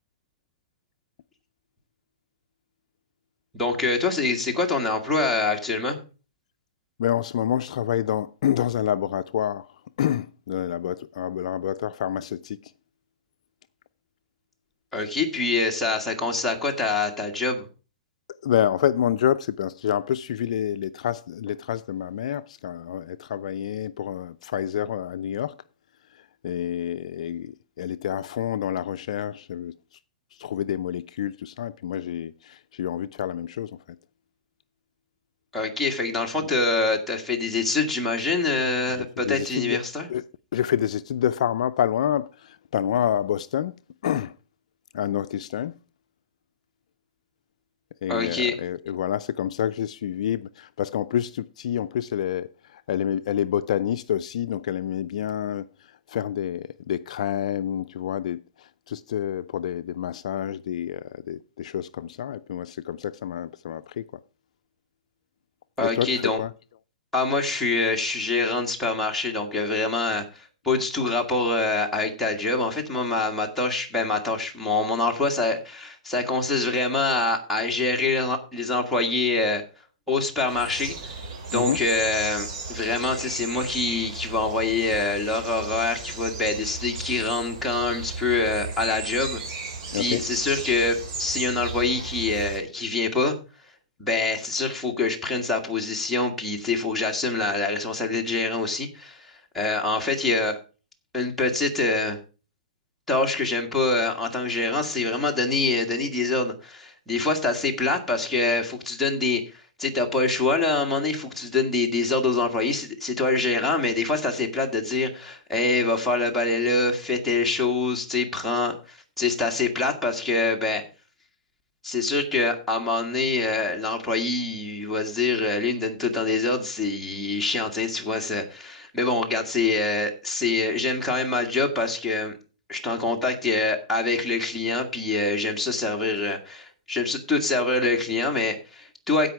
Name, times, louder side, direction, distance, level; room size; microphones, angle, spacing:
voice 1, 3.5-6.0 14.9-17.7 35.5-40.1 48.1-48.5 65.8-66.4 67.1-79.6 80.1-81.0 81.5-89.4 90.0-93.4 94.0-100.6 101.1-102.2 103.1-109.4 109.8-120.8 121.8-132.3 132.7-139.3, left 3 dB, ahead, 1.7 m, -25 dB
voice 2, 7.0-9.7 10.0-12.7 18.4-25.6 26.1-29.7 30.4-33.8 36.4-36.5 38.9-39.8 40.1-40.2 40.5-43.8 44.0-44.3 44.9-45.7 48.0-64.1 65.8-66.5 81.5-81.8 89.9-90.2, left 10 dB, 55° left, 0.4 m, -28 dB
sound 1, 80.5-92.6, right 4 dB, 45° right, 3.1 m, -35 dB
15.5 x 5.3 x 4.7 m
hypercardioid pair, 160°, 4 cm